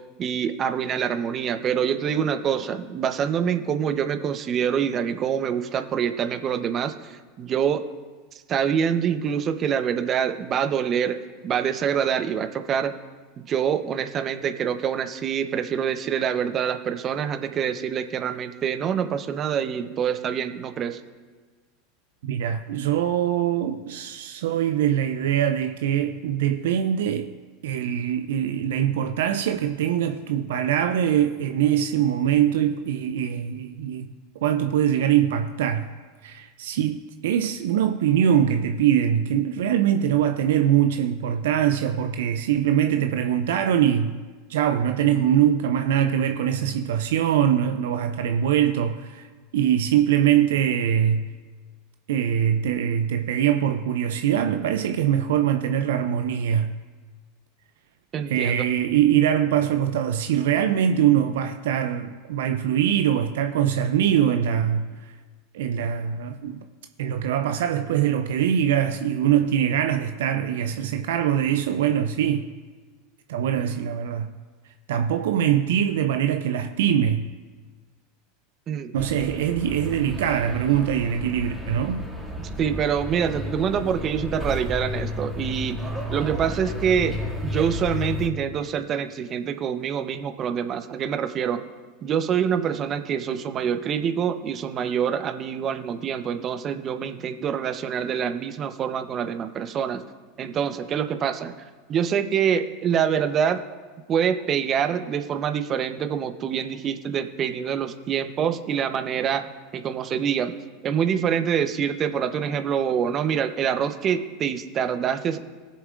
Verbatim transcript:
y arruina la armonía. Pero yo te digo una cosa, basándome en cómo yo me considero y también cómo me gusta proyectarme con los demás, yo sabiendo incluso que la verdad va a doler, va a desagradar y va a chocar, yo honestamente creo que aún así prefiero decirle la verdad a las personas antes que decirle que realmente no, no pasó nada y todo está bien, ¿no crees? Mira, yo soy de la idea de que depende el- el- la importancia que tenga tu palabra en ese momento y, y- y cuánto puede llegar a impactar. Si es una opinión que te piden, que realmente no va a tener mucha importancia porque simplemente te preguntaron y chau, no tenés nunca más nada que ver con esa situación, no, no vas a estar envuelto y simplemente eh, te, te pedían por curiosidad, me parece que es mejor mantener la armonía Entiendo. eh, y, y dar un paso al costado. Si realmente uno va a estar, va a influir o está concernido en la, en la, en lo que va a pasar después de lo que digas y uno tiene ganas de estar y hacerse cargo de eso, bueno, sí, está bueno decir la verdad. Tampoco mentir de manera que lastime. No Mm, sé, es, es delicada la pregunta y el equilibrio, ¿no? Sí, pero mira, te, te cuento por qué yo soy tan radical en esto. Y lo que pasa es que yo usualmente intento ser tan exigente conmigo mismo, con los demás. ¿A qué me refiero? Yo soy una persona que soy su mayor crítico y su mayor amigo al mismo tiempo. Entonces yo me intento relacionar de la misma forma con las demás personas. Entonces, ¿qué es lo que pasa? Yo sé que la verdad puede pegar de forma diferente, como tú bien dijiste, dependiendo de los tiempos y la manera en cómo se diga. Es muy diferente decirte, por darte un ejemplo, no, mira, el arroz que te tardaste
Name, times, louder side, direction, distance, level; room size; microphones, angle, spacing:
voice 1, 0.2-7.8 8.5-11.2 11.4-12.9 13.4-21.0 58.1-58.6 78.7-78.9 82.6-85.8 86.1-91.6 92.0-100.0 100.4-101.5 101.9-103.6 104.1-110.5 110.8-115.4, right 8 dB, 40° right, 0.9 m, -25 dB
voice 2, 22.2-27.3 27.6-34.1 34.4-35.9 36.2-44.2 44.5-49.3 49.5-51.3 52.1-56.7 58.3-65.1 65.5-66.6 67.0-72.5 73.3-74.3 74.9-77.3 78.9-82.0, right 9 dB, 70° right, 0.5 m, -23 dB
sound 1, 79.0-88.3, left 1 dB, 5° left, 2.3 m, -32 dB
20.0 x 7.2 x 2.5 m
hypercardioid pair, 90°, 0 cm